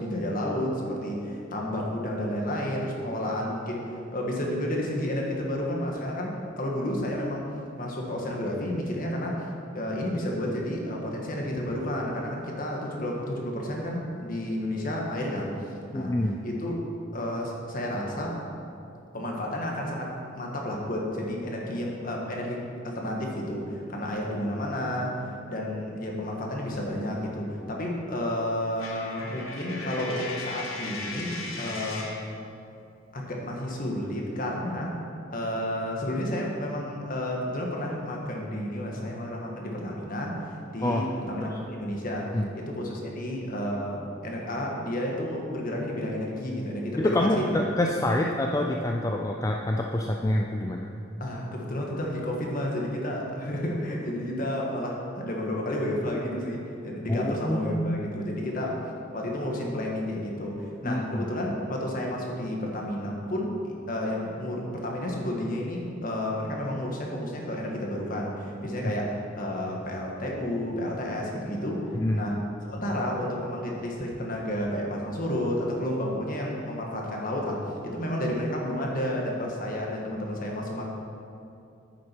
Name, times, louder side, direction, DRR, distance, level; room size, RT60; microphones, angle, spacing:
voice 1, 0.0-7.5 7.8-9.4 9.7-16.7 17.1-18.4 19.1-22.6 22.8-25.2 25.5-32.2 33.1-35.0 35.3-40.4 40.7-47.6 51.2-58.8 59.1-80.8, left 1 dB, 45° left, -1 dB, 1.6 m, -31 dB
voice 2, 15.9-16.4 40.8-41.0 42.3-42.5 47.0-51.0 57.1-58.0 60.9-61.2 71.9-72.2, left 1 dB, 15° left, 1 dB, 0.4 m, -26 dB
Coin (dropping), 28.8-32.3, left 3 dB, 85° left, 1.2 m, -37 dB
10.0 x 8.7 x 4.5 m, 2.6 s
head